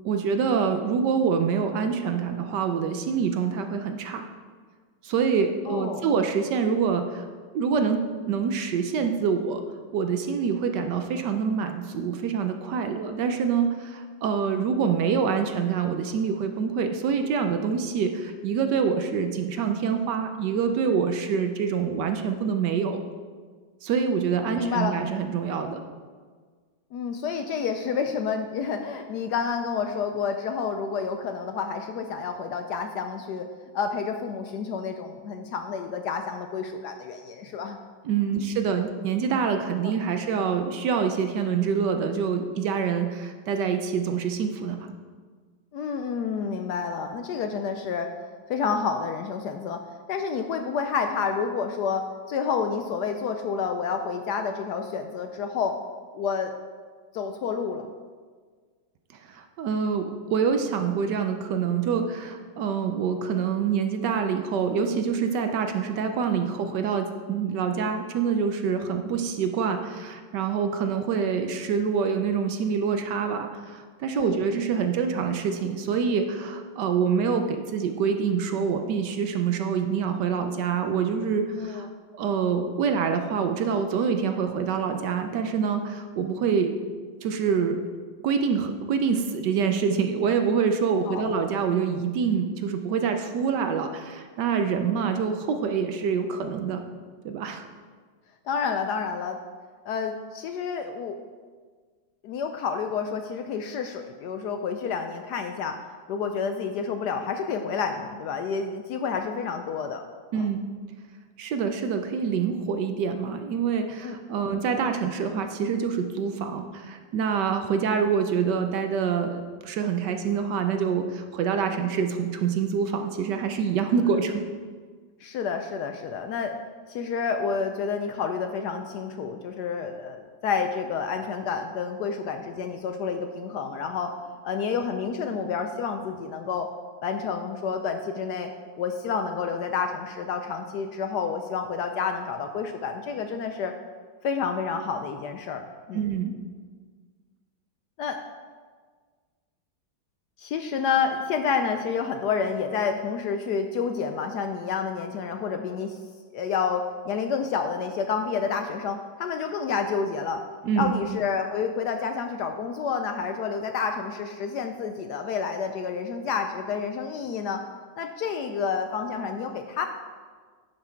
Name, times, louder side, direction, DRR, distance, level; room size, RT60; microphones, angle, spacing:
voice 1, 0.0-4.3 5.0-7.3 7.5-9.6 9.9-23.0 23.8-25.8 38.0-44.8 59.2-81.9 82.1-86.8 87.2-87.8 88.2-96.8 97.2-97.7 110.3-110.7 111.4-124.4 145.9-146.3 160.6-161.0, right 6 dB, 70° right, 6 dB, 1.2 m, -26 dB
voice 2, 5.7-6.1 24.6-25.0 26.9-33.5 33.7-37.8 38.3-38.5 39.8-40.1 45.7-48.1 48.5-49.8 50.1-55.8 56.1-56.5 57.1-57.9 74.1-74.4 81.5-81.9 91.1-91.5 98.5-99.4 99.9-101.2 102.2-105.8 106.1-110.0 110.3-110.5 114.0-114.2 114.5-114.6 125.2-126.6 126.9-134.1 134.4-136.7 137.0-138.5 138.8-143.7 144.2-146.1 148.0-148.2 150.4-156.0 156.3-160.4 160.8-167.6 168.0-169.9, left 6 dB, 70° left, 6 dB, 1.0 m, -29 dB
10.0 x 5.9 x 4.4 m, 1.5 s
omnidirectional pair, 2.1 m